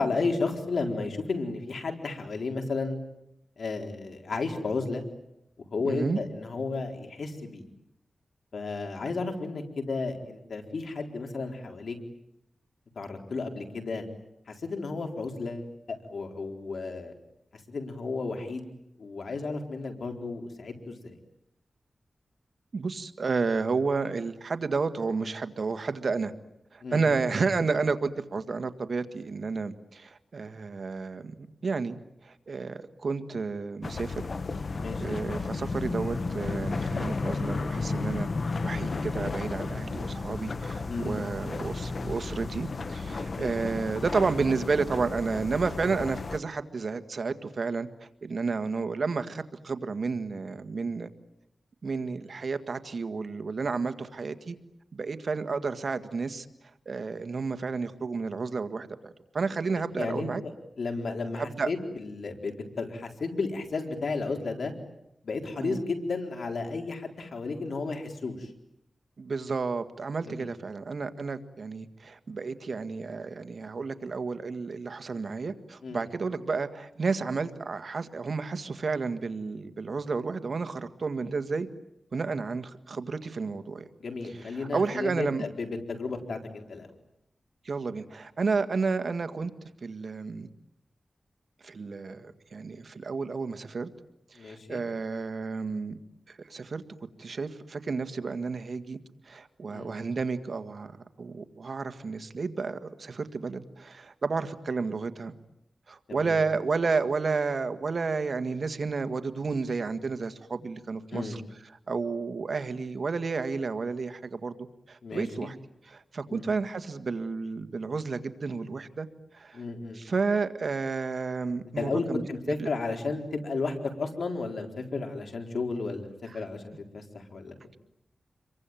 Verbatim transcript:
على أي شخص لمّا يشوف إن في حد حواليه مثلًا آآ عايش في عُزلة، وهو اهم. يبدأ إن هو يحس بيه، فعايز أعرف منّك كده أنت في حد مثلًا حواليك اتعرّضت له قبل كده، حسّيت إن هو في عُزلة و أو حسّيت إن هو وحيد، وعايز أعرف منّك برضه ساعدته إزاي؟ بُص، آآ هو الحد دوّة هو مش حد، هو الحد ده أنا. أنا إمم، أنا أنا كنت في عُزلة، أنا بطبيعتي إن أنا آمم يعني آآ كنت آه، مسافر، ماشي، آآ فسفري دوّة مخلّيني في عُزلة، باحس إن أنا وحيد كده بعيد عن أهلي وأصحابي إمم، و إمم، وأس وأسرتي. آآ ده طبعًا بالنسبة لي طبعًا أنا، إنّما فعلًا أنا في كذا حد زع ساعدته فعلًا إن أنا إن هو لمّا خدت الخبرة من من من الحياة بتاعتي وال واللي أنا عملته في حياتي، بقيت فعلًا أقدر أساعد الناس آآ إن هم فعلًا يخرجوا من العُزلة والوحدة بتاعتهم. فأنا خلّيني ماشي، هابدأ يعني الأول معاك، أنت لمّا لمّا هابدأ حسّيت بال ب بالت حسّيت بالإحساس بتاع العُزلة ده، بقيت حريص إمم، جدًا على أي حد حواليك إن هو ما يحسّوش، بالضبط، عملت كده إمم، فعلًا. أنا أنا يعني بقيت يعني آآ يعني هاقول لك الأول إيه ال إيه اللي حصل معايا، وبعد إمم، كده أقول لك بقى ناس عملت ع حس هم حسّوا فعلًا بال بالعُزلة والوحدة وأنا خرّجتهم من ده إزاي، بناءً عن خ خبرتي في الموضوع يعني. جميل، خلّينا أول حاجة أنا خلّينا لم نبدأ ب بالتجربة بتاعتك أنت الأول، يالّا بينا. أنا أنا أنا كنت في ال في ال يعني في الأول أول ما سافرت، ماشي، آمم، سافرت كنت شايف فاكر نفسي بقى إن أنا هاجي و إمم، وهاندمج أو ه وهاعرف الناس، لقيت بقى سافرت بلد لا باعرف أتكلم لغتها تمام، ولا ولا ولا ولا يعني الناس هنا ودودون زي عندنا زي صحابي اللي كانوا في مصر إمم، أو أهلي ولا ليّا عيلة ولا ليّا حاجة برضه، فبقيت ماشي، لوحدي. فكنت إمم، فعلًا حاسس بال بالعُزلة جدًا والوحدة، إمم، إمم. ف آمم، أنت الموضوع الأول كان كنت مسبب لي مسافر علشان تبقى لوحدك أصلًا والّا مسافر علشان شغل والّا مسافر علشان تتفسّح والّا إيه؟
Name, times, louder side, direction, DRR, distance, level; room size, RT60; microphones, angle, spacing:
voice 1, 0.0-3.0 3.6-5.0 5.6-7.7 8.5-12.0 13.0-14.0 14.5-17.1 17.7-18.6 19.0-21.1 26.8-27.1 34.7-35.2 40.9-41.2 43.3-43.5 59.9-60.3 60.8-64.7 65.2-68.5 70.2-70.5 75.8-76.0 84.0-86.9 94.4-94.8 99.7-99.9 106.1-106.4 111.1-111.4 115.0-115.2 116.3-116.4 119.5-120.0 121.8-127.5, left 3 dB, 75° left, 4 dB, 4.2 m, -33 dB
voice 2, 5.8-6.2 22.7-26.3 26.7-31.4 31.6-32.0 32.2-34.2 35.0-38.3 38.6-47.9 48.2-51.1 51.8-54.6 54.9-56.5 56.9-60.4 61.4-61.7 65.6-65.8 69.2-81.7 82.1-83.9 84.6-85.4 87.7-89.5 89.8-90.5 91.6-93.9 94.3-96.0 96.3-96.8 97.2-99.0 99.3-100.9 101.2-105.3 105.9-111.4 111.9-114.6 114.9-115.6 115.9-119.1 119.3-119.6 119.9-122.2 122.6-122.7 126.3-126.4, right 4 dB, 65° right, 10 dB, 1.8 m, -31 dB
sound 1, 33.8-46.4, left 3 dB, 60° left, 1.4 m, -33 dB
28.0 x 23.5 x 9.2 m, 0.81 s
cardioid pair, 70°, 0 cm